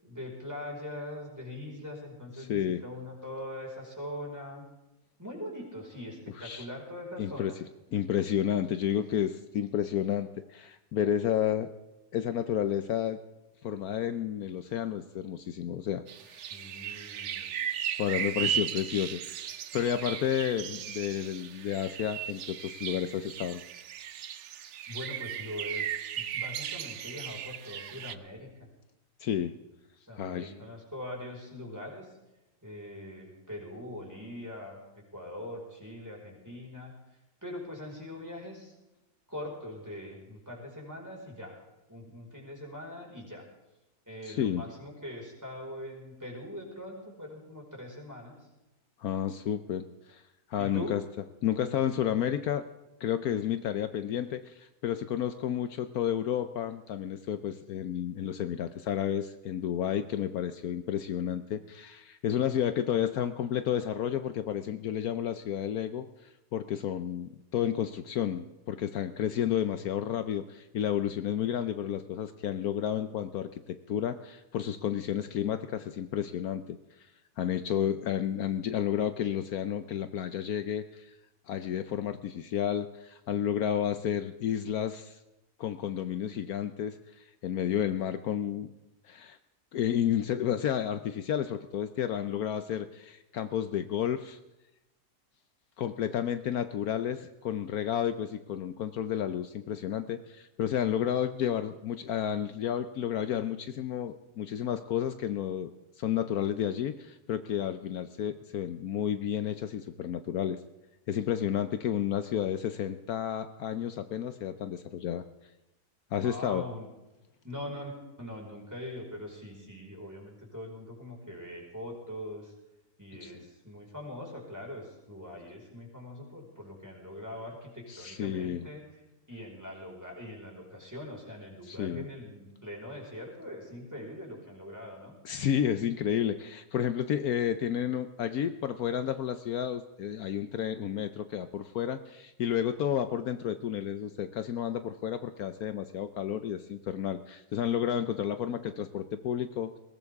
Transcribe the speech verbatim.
de playas, de islas, entonces visita Sí, uno toda esa zona. Muy bonito, sí, ush, espectacular toda esa zona. impresi- impresionante. Yo digo que es impresionante ver esa, esa naturaleza formada en el océano, es hermosísimo. O sea, Sí. ahora me pareció precioso. Pero y aparte de, de- de Asia, ¿en qué otros lugares has estado? Bueno, pues yo he básicamente viajado por toda Sudamérica. Sí. Ay, También conozco varios lugares, eh, Perú, Bolivia, Ecuador, Chile, Argentina, pero pues han sido viajes cortos de un par de semanas y ya, un, un fin de semana y ya. Eh, lo sí. máximo que he estado en Perú de pronto fueron como tres semanas. Ah, súper. Ah, ¿Y nunca tú? está, nunca he estado en Sudamérica, creo que es mi tarea pendiente, pero sí conozco mucho toda Europa. También estuve pues en, en los Emiratos Árabes, en Dubái, que me pareció impresionante. Es una ciudad que todavía está en completo desarrollo porque parece, yo le llamo la ciudad del Lego porque son todo en construcción, porque están creciendo demasiado rápido y la evolución es muy grande, pero las cosas que han logrado en cuanto a arquitectura por sus condiciones climáticas es impresionante. Han hecho, han, han- han logrado que el océano, que la playa llegue allí de forma artificial, han logrado hacer islas con condominios gigantes en medio del mar con eh, inse- o sea, artificiales, porque todo es tierra, han logrado hacer campos de golf completamente naturales, con un regado y pues y con un control de la luz impresionante, pero se han logrado llevar much- han llevado- logrado llevar muchísimo, muchísimas cosas que no son naturales de allí, pero que al final se, se ven muy bien hechas y supernaturales. Es impresionante que una ciudad de sesenta años apenas sea tan desarrollada. ¿Has estado? Wow. No, no, no, no, nunca he ido, pero sí, sí, obviamente todo el mundo como que ve fotos y es muy famoso, claro, es, Dubái es muy famoso por, por lo que han logrado Sí, arquitectónicamente y en la loga- y en la locación, o sea, en el lugar, en sí. el pleno desierto, es increíble lo que han logrado, ¿no? Sí, es increíble. Por ejemplo, ti- eh, tienen un- allí por fuera andar por la ciudad, us- eh, hay un tren, un metro que va por fuera y luego todo va por dentro de túneles. Usted casi no anda por fuera porque hace demasiado calor y es infernal. Entonces han logrado encontrar la forma que el transporte público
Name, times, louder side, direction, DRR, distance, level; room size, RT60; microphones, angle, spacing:
voice 1, 0.0-4.6 5.2-7.6 16.5-17.5 24.9-25.8 26.1-28.5 30.1-32.1 32.6-34.8 35.1-36.9 37.4-38.7 39.3-41.6 41.9-43.4 44.1-48.4 50.6-51.0 116.2-116.9 117.4-117.9 118.2-122.5 123.0-128.8 129.3-135.2, left 1 dB, 10° right, -1 dB, 4.9 m, -42 dB
voice 2, 2.4-2.8 6.4-6.7 7.2-7.5 7.9-11.7 12.1-13.2 13.6-16.4 18.0-19.5 19.7-23.6 29.2-29.5 30.2-30.5 44.2-44.6 49.0-50.2 50.5-51.0 51.4-52.6 53.0-66.1 66.5-76.8 77.4-81.1 81.5-85.2 85.6-88.7 89.1-89.4 89.7-94.4 95.8-105.7 106.0-110.6 111.1-115.2 116.1-116.6 123.2-123.3 127.9-128.7 131.6-132.1 135.2-149.7, left 10 dB, 70° left, 10 dB, 1.2 m, -31 dB
sound 1, 16.1-28.1, right 10 dB, 60° right, 0.9 m, -36 dB
21.0 x 18.0 x 3.6 m, 0.97 s
omnidirectional pair, 1.7 m